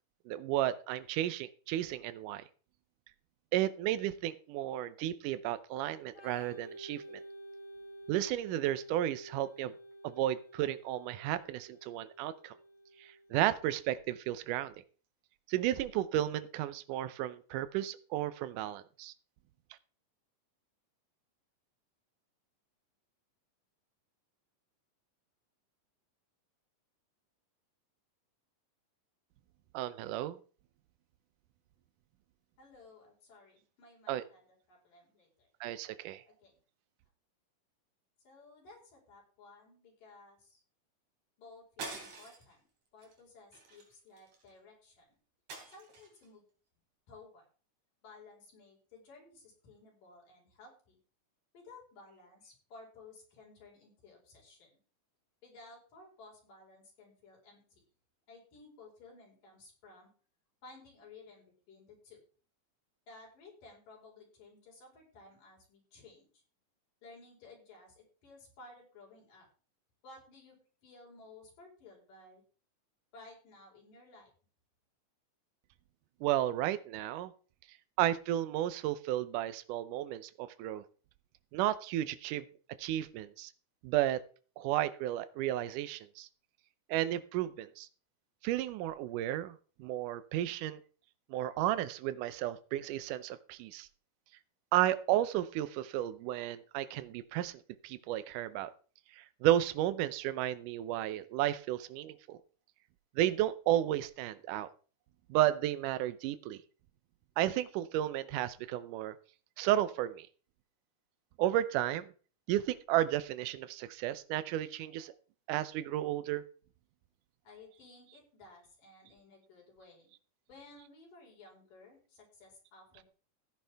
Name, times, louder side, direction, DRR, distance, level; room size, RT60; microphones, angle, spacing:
voice 1, 0.3-2.4 3.5-7.2 8.1-9.7 10.0-12.5 13.3-14.7 15.5-19.1 29.7-30.4 34.1-34.2 35.6-36.2 76.2-77.3 78.0-80.8 81.5-82.4 82.8-83.5 83.8-84.2 84.6-86.3 86.9-87.9 88.4-90.8 91.3-93.9 94.7-98.7 99.2-102.4 103.2-104.7 105.3-106.6 107.4-109.2 109.6-110.3 111.4-112.1 112.5-115.1 115.5-116.4, right 13 dB, 80° right, 14 dB, 2.3 m, -33 dB
Organ, 6.1-13.6, right 1 dB, 55° left, 4.8 m, -51 dB
voice 2, 32.6-35.5 36.2-36.6 38.2-40.6 41.4-42.6 42.9-45.2 45.7-46.4 47.1-47.5 48.0-51.0 51.5-54.8 55.4-57.8 58.3-60.1 60.6-62.2 63.1-66.4 67.0-69.5 70.0-70.6 70.8-72.4 73.1-74.3 117.4-120.1 120.5-123.0, left 3 dB, 85° left, -2 dB, 6.4 m, -56 dB
sound 1, 41.8-42.5 43.0-43.2 43.5-44.5 45.5-46.3, right 3 dB, 60° right, 4.2 m, -46 dB
15.5 x 10.0 x 3.5 m, 0.39 s
omnidirectional pair, 3.7 m